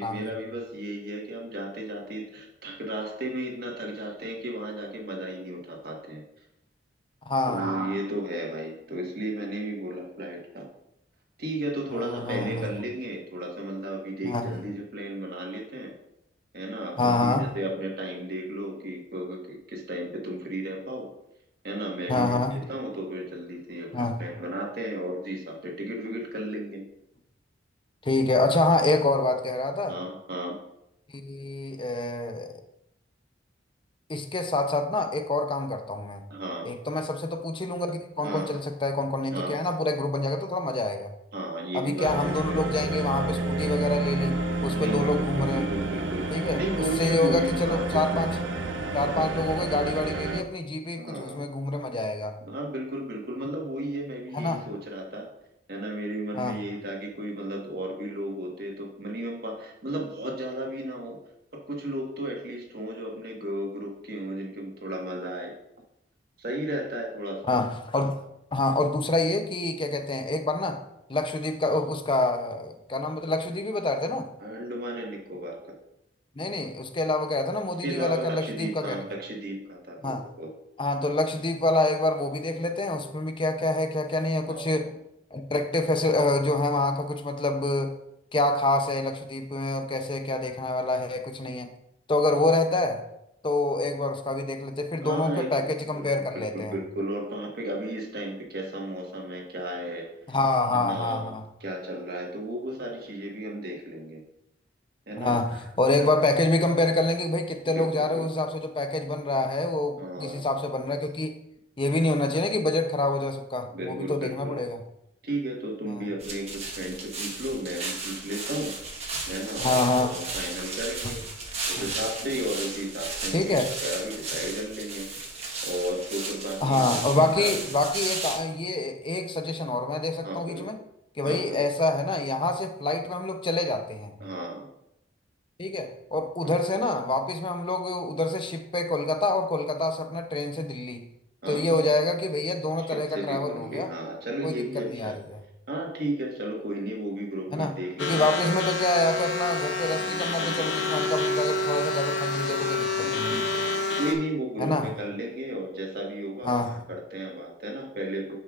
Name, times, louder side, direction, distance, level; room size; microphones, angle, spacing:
voice 1, 0.0-6.2 7.5-10.7 11.4-15.9 16.5-21.1 21.6-26.8 29.9-30.6 36.3-36.7 38.2-38.6 39.3-39.6 41.3-42.5 44.7-48.2 49.1-49.3 51.0-51.4 52.5-55.3 55.7-61.2 61.5-65.5 66.4-67.6 67.9-68.0 74.4-75.7 77.8-80.5 84.4-84.9 95.0-100.1 100.7-101.3 101.6-104.2 105.1-105.6 106.0-106.2 107.6-108.3 110.0-110.4 113.7-114.6 115.2-118.7 119.3-121.2 121.7-123.6 123.8-125.1 125.6-127.5 130.2-130.7 131.2-131.7 134.2-134.7 136.4-136.5 141.4-141.9 142.8-145.2 145.7-148.5 149.9-151.0 152.9-153.6 154.0-158.4, right 1 dB, 55° right, 1.4 m, -34 dB
voice 2, 7.3-7.7 11.9-12.7 14.2-14.5 17.0-17.5 22.1-22.6 23.9-24.2 28.0-30.0 31.1-32.5 34.1-36.2 36.6-41.1 41.7-45.7 46.3-46.6 47.0-48.4 48.9-52.4 54.3-54.6 56.3-56.6 67.5-68.1 68.5-70.8 71.1-74.3 76.4-79.0 80.0-80.2 80.8-84.9 85.3-88.0 88.3-91.7 92.1-93.1 93.4-96.7 100.3-101.4 105.2-111.4 111.8-114.8 115.9-116.1 119.6-120.1 121.0-121.1 121.8-121.9 123.3-123.7 126.6-130.8 131.2-134.1 135.6-141.1 141.5-143.9 144.4-145.1 147.5-147.7 148.0-153.4 154.6-154.9 156.4-156.8, left 2 dB, 25° left, 0.6 m, -27 dB
sound 1, 42.0-50.4, right 2 dB, 80° right, 0.6 m, -29 dB
sound 2, 116.2-128.4, right 3 dB, 35° right, 1.3 m, -34 dB
sound 3, 148.0-154.1, left 3 dB, 85° left, 0.8 m, -28 dB
9.5 x 5.6 x 2.4 m
head